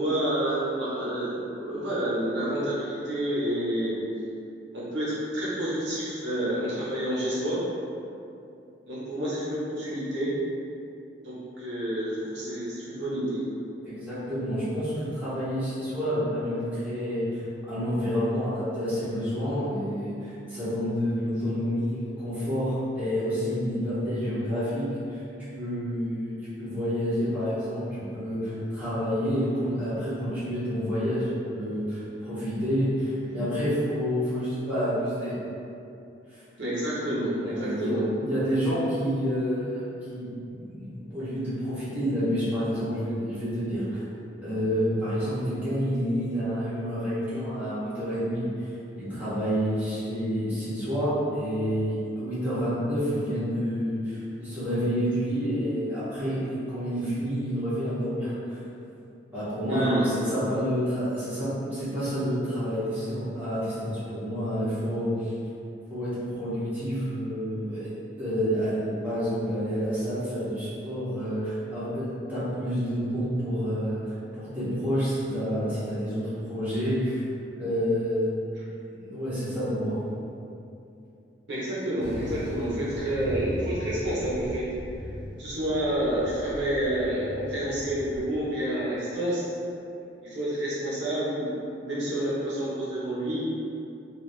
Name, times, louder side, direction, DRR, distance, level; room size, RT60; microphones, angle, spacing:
voice 1, 0.0-3.9 4.7-7.6 8.9-10.3 11.2-13.4 36.6-38.0 59.7-60.1 78.6-78.7 81.5-84.6 85.4-89.4 90.2-91.5 91.8-93.4, right 1 dB, 80° right, -8 dB, 0.9 m, -29 dB
voice 2, 13.8-17.4 17.7-25.2 25.5-35.3 36.3-36.4 37.4-39.8 40.1-44.0 44.4-58.6 59.3-65.3 65.9-67.9 68.2-77.2 77.6-78.2 78.9-79.9, equal, 10° right, -15 dB, 1.5 m, -29 dB
sound 1, 82.0-88.3, equal, 35° left, 0.7 m, -37 dB
3.8 x 2.4 x 3.2 m, 2.6 s
head